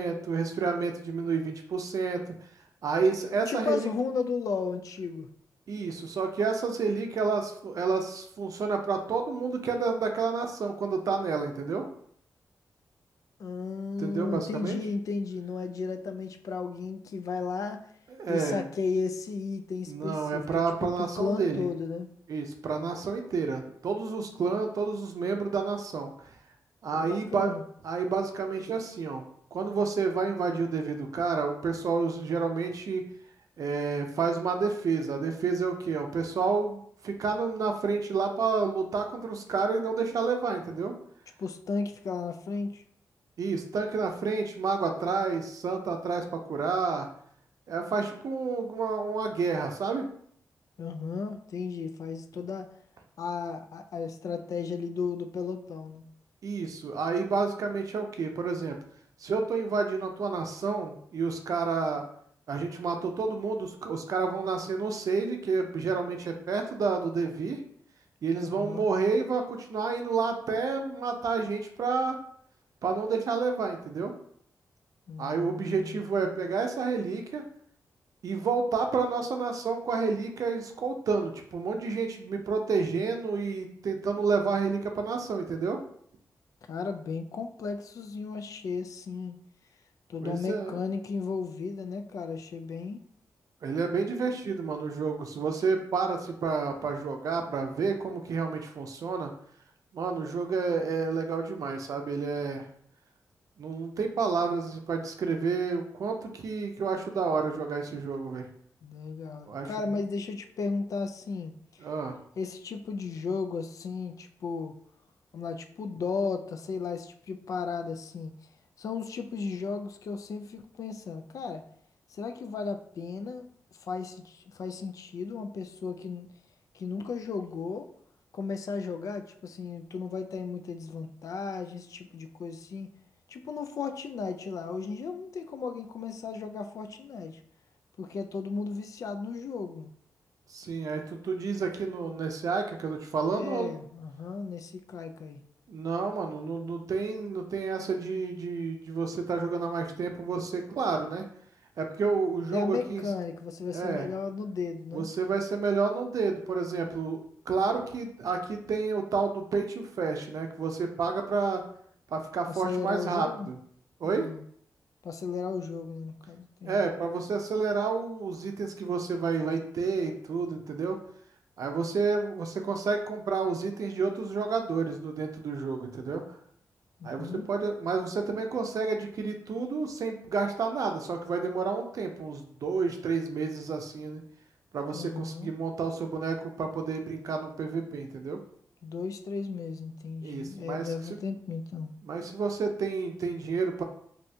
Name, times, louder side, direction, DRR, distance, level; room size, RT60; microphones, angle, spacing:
voice 1, 0.0-2.3 2.8-3.9 5.7-11.9 14.0-14.8 18.1-18.6 19.9-21.7 22.3-26.1 26.8-27.5 27.8-29.2 29.5-33.0 33.6-40.9 43.4-47.1 47.7-50.1 56.4-58.8 59.2-62.0 62.5-67.6 68.2-72.2 72.8-74.1 75.2-77.4 78.2-85.8 90.2-90.8 93.6-99.3 99.9-102.7 103.6-108.5 109.5-109.7 111.8-112.2 140.5-143.8 145.7-151.3 151.8-153.0 153.7-154.1 154.9-161.6 162.1-163.5 164.0-164.3 166.6-171.0 171.6-176.2 177.0-184.2 184.7-188.4 190.2-191.2 192.0-193.8, right 4 dB, 70° right, 4 dB, 0.5 m, -30 dB
voice 2, 3.5-5.3 13.4-17.9 18.3-22.1 26.9-27.6 41.4-42.8 50.8-52.7 53.2-56.0 68.4-68.9 75.1-76.0 86.7-89.4 90.1-93.0 108.8-111.5 112.4-114.7 115.3-118.3 118.8-121.6 122.1-123.5 123.8-126.3 126.7-127.8 128.3-132.9 133.3-137.4 138.0-139.9 143.3-145.4 152.5-155.1 162.5-163.5 164.0-164.4 165.0-166.9 177.0-177.4 184.9-185.5 188.8-191.9, left 5 dB, 65° left, 7 dB, 0.3 m, -35 dB
2.7 x 2.7 x 3.3 m, 0.63 s
cardioid pair, 85°, 6 cm